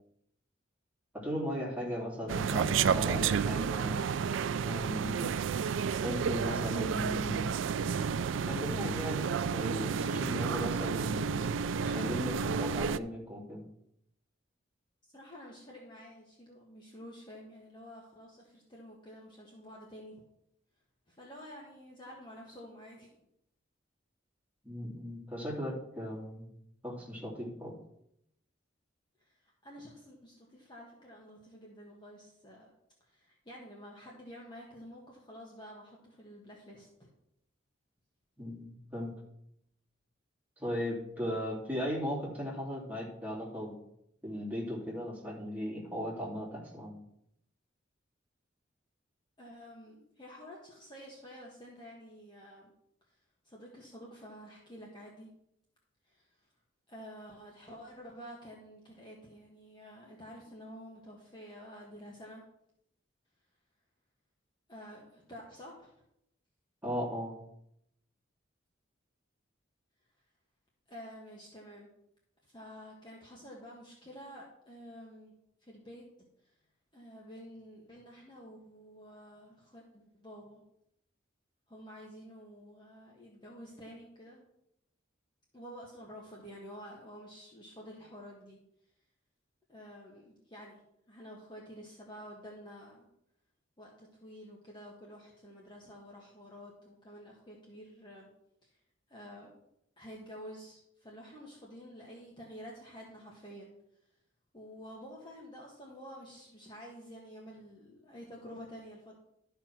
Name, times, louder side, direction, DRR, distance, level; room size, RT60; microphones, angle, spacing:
voice 1, 1.1-4.0 4.6-5.3 6.0-7.5 8.4-11.4 11.8-13.6 24.6-26.5 26.8-27.7 38.4-39.1 40.6-43.7 44.2-47.0 66.8-67.4, equal, 10° right, -5 dB, 3.0 m, -37 dB
sound 1, 2.3-13.0, right 6 dB, 80° right, 0.4 m, -31 dB
voice 2, 15.0-20.2 21.1-23.1 29.2-32.7 33.0-37.1 49.4-52.7 53.1-53.2 53.4-55.3 56.0-56.4 56.9-62.5 64.7-65.9 70.9-71.9 72.5-75.3 75.6-76.1 76.9-80.6 81.7-84.4 85.5-88.6 89.7-90.8 91.1-93.1 93.8-98.3 99.1-99.6 100.0-103.7 104.5-109.1, equal, 25° left, -3 dB, 1.6 m, -50 dB
12.5 x 4.7 x 5.9 m, 0.76 s
head